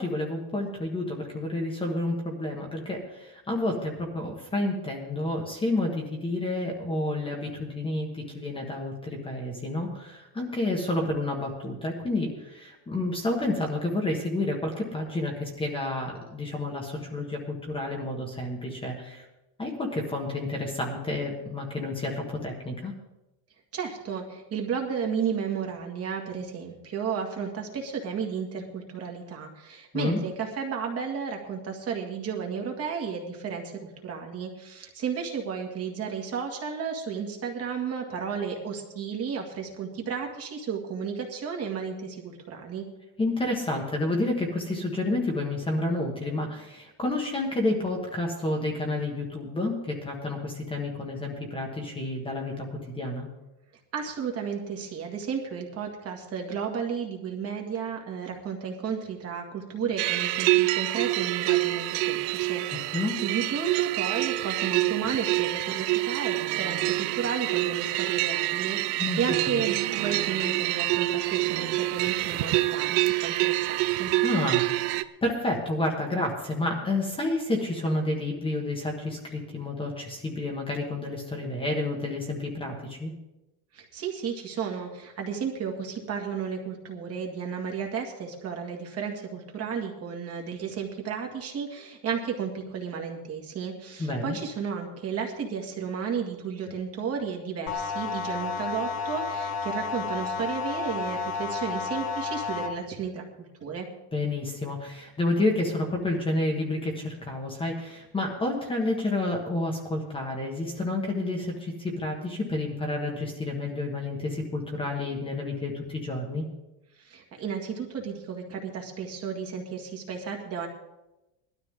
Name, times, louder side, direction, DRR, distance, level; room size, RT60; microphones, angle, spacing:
voice 1, 0.0-19.2 19.6-22.9 29.9-30.2 43.2-53.3 62.9-63.2 69.0-69.2 69.4-69.6 74.2-83.1 94.0-94.4 104.1-116.4, left 2 dB, 10° left, 0 dB, 1.5 m, -30 dB
voice 2, 23.7-42.8 53.9-74.1 83.7-103.2 103.6-103.9 117.0-120.7, right 6 dB, 30° right, 1 dB, 2.1 m, -33 dB
sound 1, 60.0-75.0, right 19 dB, 75° right, 0.8 m, -26 dB
sound 2, 97.7-102.7, left 4 dB, 90° left, 2.1 m, -31 dB
19.0 x 12.5 x 3.8 m, 0.97 s
cardioid pair, 175°, 46 cm